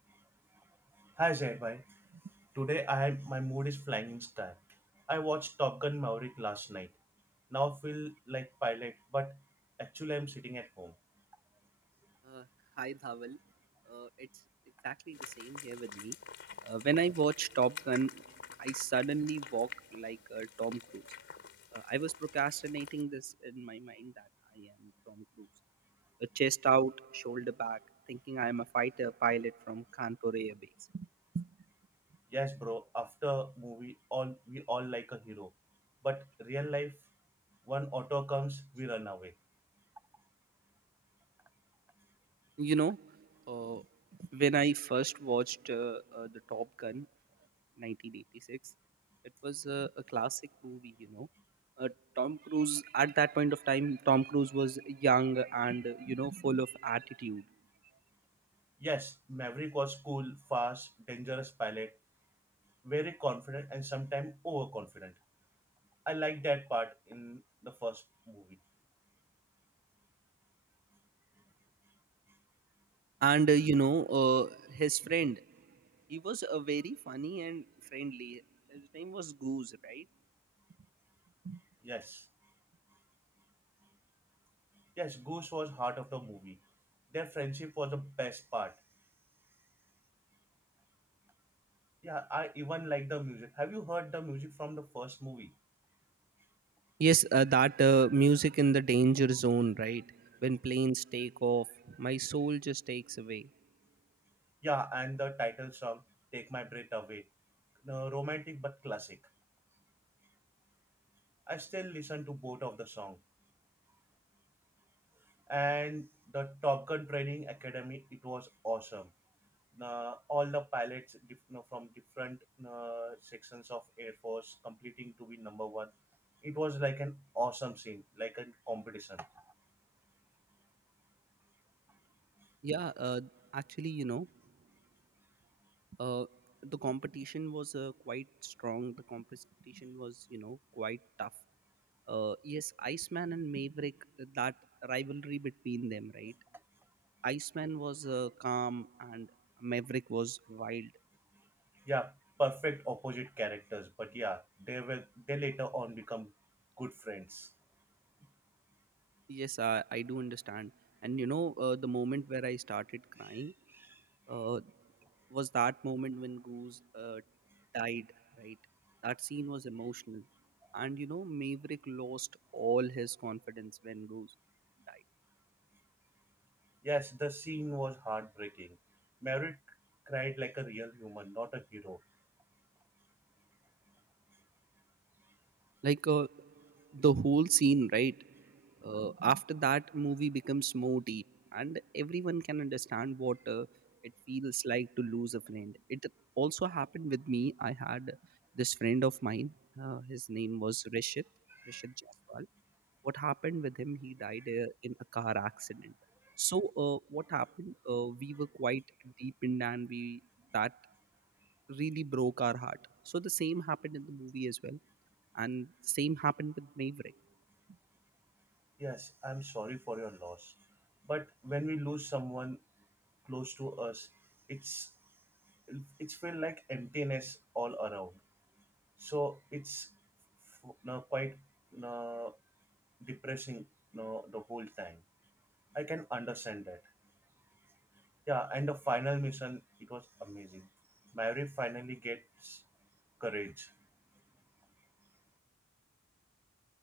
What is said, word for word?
Hi Zainbai. Today I had my mood is flying in sky. I watched Top Gun Maverick last night. Now feel like pilot, but actually I'm sitting at home. Uh, Hi Dhaval. Uh, it's exactly the same here with me. Uh, when I watch Top Gun, I suddenly walk like uh, Tom Cruise. Uh, I was procrastinating this in my mind that I am Tom Cruise. A chest out, shoulder back, thinking I am a fighter pilot from Kanpur Air Base. Yes, bro. After movie, all we all like a hero, but real life, one auto comes, we run away. You know, uh, when I first watched uh, uh, the Top Gun, nineteen eighty-six. It was a, a classic movie, you know. Uh, Tom Cruise, at that point of time, Tom Cruise was young and, uh, you know, full of attitude. Yes, Maverick was cool, fast, dangerous pilot, very confident and sometimes overconfident. I like that part in the first movie. And, uh, you know, uh, his friend, he was a very funny and friendly. His name was Goose, right? Yes. Yes, Goose was heart of the movie. Their friendship was the best part. Yeah, I even like the music. Have you heard the music from the first movie? Yes, uh, that uh, music in the danger zone, right? When planes take off, my soul just takes away. Yeah, and the title song, Take My Breath Away. No, romantic but classic. I still listen to both of the song. And the Top Gun Training Academy, it was awesome. Uh, all the pilots dif- you know, from different uh, sections of Air Force completing to be number one. It was like an awesome scene, like a competition. Yeah, uh, actually, you know, uh, the competition was uh, quite strong. The competition was, you know, quite tough. Uh, yes, Iceman and Maverick, that rivalry between them, right? Iceman was uh, calm and Maverick was wild. Yeah, perfect opposite characters, but yeah, they were they later on become good friends. Yes, I, I do understand. And you know, uh, the moment where I started crying uh, was that moment when Goose uh, died, right? That scene was emotional. And you know, Maverick lost all his confidence when Goose died. Yes, the scene was heartbreaking. Maverick cried like a real human, not a hero. Like uh, the whole scene, right? Uh, after that, movie becomes more deep, and everyone can understand what uh, it feels like to lose a friend. It also happened with me. I had this friend of mine. Uh, his name was Rishit, Rishit Jaiswal. What happened with him? He died uh, in a car accident. So, uh, what happened? Uh, we were quite deep in, and we that really broke our heart. So the same happened in the movie as well, and same happened with Maverick. Yes, I'm sorry for your loss. But when we lose someone close to us, it's it's feel like emptiness all around. So it's f- no, quite no, depressing no, the whole time. I can understand that. Yeah, and the final mission, it was amazing. Maverick finally gets courage.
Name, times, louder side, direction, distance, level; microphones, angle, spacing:
voice 1, 1.2-1.8 2.5-4.5 5.1-6.9 7.5-9.4 9.8-10.9 32.3-35.5 36.0-37.0 37.7-39.3 58.8-61.9 62.8-65.1 66.1-68.4 81.8-82.2 85.0-86.6 87.1-88.7 92.0-95.5 104.6-106.0 106.3-107.2 107.8-109.2 111.5-113.2 115.5-116.1 116.3-119.1 119.8-121.2 121.5-121.9 122.2-125.9 126.4-129.3 151.9-152.1 152.4-156.3 156.8-157.5 163.2-163.4 163.7-164.0 176.8-178.7 179.2-179.6 180.1-182.0 201.6-201.9 204.4-204.5 218.8-220.5 221.1-222.6 223.3-224.1 224.5-224.9 225.7-228.1 229.0-229.9 230.6-231.4 231.7-232.4 233.0-233.7 233.9-235.0 235.7-236.8 238.3-239.6 239.9-240.7 241.1-242.6 243.2-243.7, right 1 dB, 10° right, 0.7 m, -38 dB
voice 2, 12.8-13.4 13.9-14.3 14.8-16.2 16.6-18.2 18.6-21.0 21.7-24.2 24.6-25.5 26.2-27.8 28.1-30.6 30.9-31.1 31.3-31.5 42.6-43.9 44.2-47.1 47.8-48.2 48.5-48.6 49.4-51.3 51.8-57.4 73.2-75.4 76.1-77.7 77.9-78.4 78.7-80.0 81.4-81.6 97.0-103.5 132.6-134.3 136.0-136.3 136.6-139.2 139.7-141.3 142.1-143.9 144.2-144.5 144.8-146.3 147.2-149.3 149.6-150.9 159.3-160.7 161.0-163.5 164.3-164.7 165.3-167.2 167.7-168.1 168.4-168.6 169.0-170.2 170.7-172.3 172.5-174.3 174.9-175.0 185.8-186.7 186.9-188.4 188.8-191.2 191.5-193.7 194.3-196.0 196.4-198.2 198.5-201.2 201.7-201.9 202.3-202.5 203.0-205.9 206.4-208.8 209.2-210.2 210.5-210.8 211.7-212.8 213.1-214.8 215.3-217.0, right 6 dB, 45° right, 0.3 m, -33 dB
sound 1, 15.1-23.0, left 6 dB, 55° left, 4.0 m, -49 dB
head